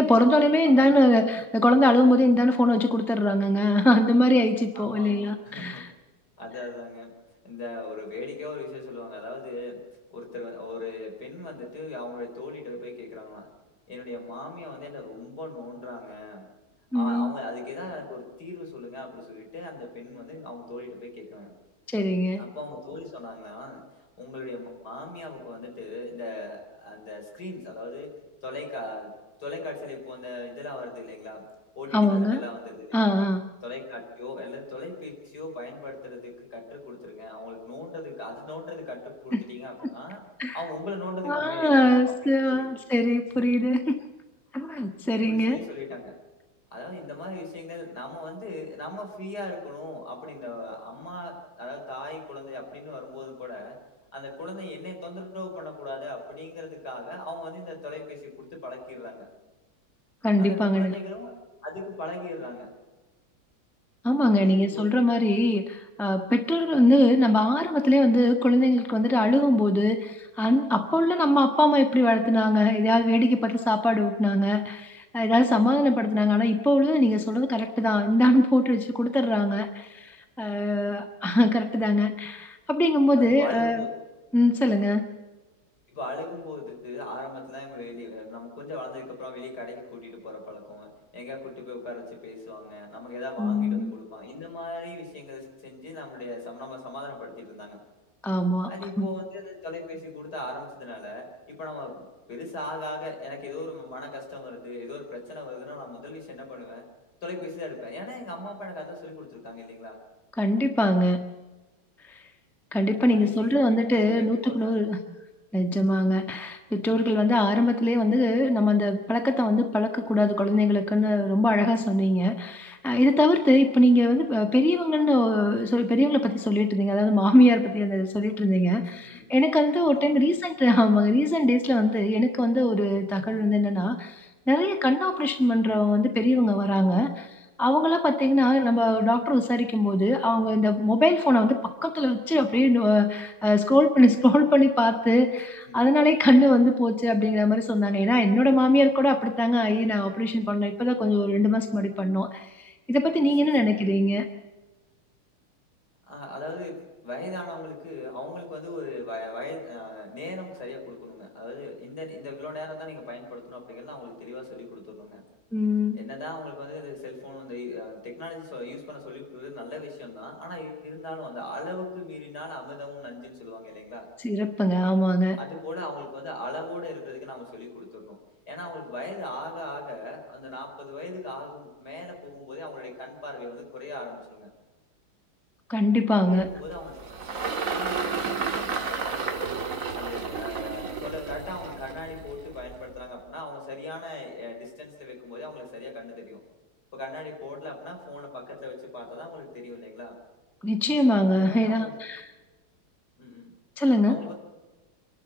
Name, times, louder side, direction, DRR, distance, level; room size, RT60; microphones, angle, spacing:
voice 1, 0.0-5.9 16.9-17.3 21.9-22.4 31.9-32.4 32.9-33.4 39.3-39.4 40.4-40.6 41.3-44.0 44.5-45.6 60.2-60.9 64.0-83.8 84.3-85.0 93.4-93.9 98.2-98.7 99.0-99.1 110.4-111.2 112.1-112.2 112.7-115.0 115.5-154.2 165.5-166.0 174.2-175.4 185.7-186.5 200.6-202.2 203.8-204.2, left 1 dB, ahead, 6 dB, 1.0 m, -22 dB
voice 2, 0.6-0.9 4.7-5.8 6.4-7.1 7.4-9.8 10.1-13.5 13.9-16.5 16.9-21.5 22.4-28.1 28.4-29.1 29.4-31.5 31.8-33.1 33.6-40.2 40.5-42.6 43.3-43.4 45.1-46.1 46.7-53.8 54.1-59.3 60.4-61.3 61.6-62.7 64.2-64.9 75.5-76.0 80.7-81.0 83.1-83.9 85.9-97.8 98.7-102.0 102.3-106.9 107.2-110.0 112.9-114.8 116.0-116.4 128.9-129.2 129.9-130.4 145.7-145.8 153.4-153.9 156.1-165.2 165.9-174.1 175.4-178.2 178.5-184.5 186.1-187.0 187.7-189.5 189.9-196.4 196.9-200.2 201.3-202.0 203.2-203.5 204.1-204.3, left 2 dB, 50° left, 3 dB, 4.9 m, -38 dB
Engine, 186.4-193.0, right 5 dB, 40° right, 1.9 m, -32 dB
27.0 x 12.0 x 8.0 m, 1.2 s
omnidirectional pair, 2.3 m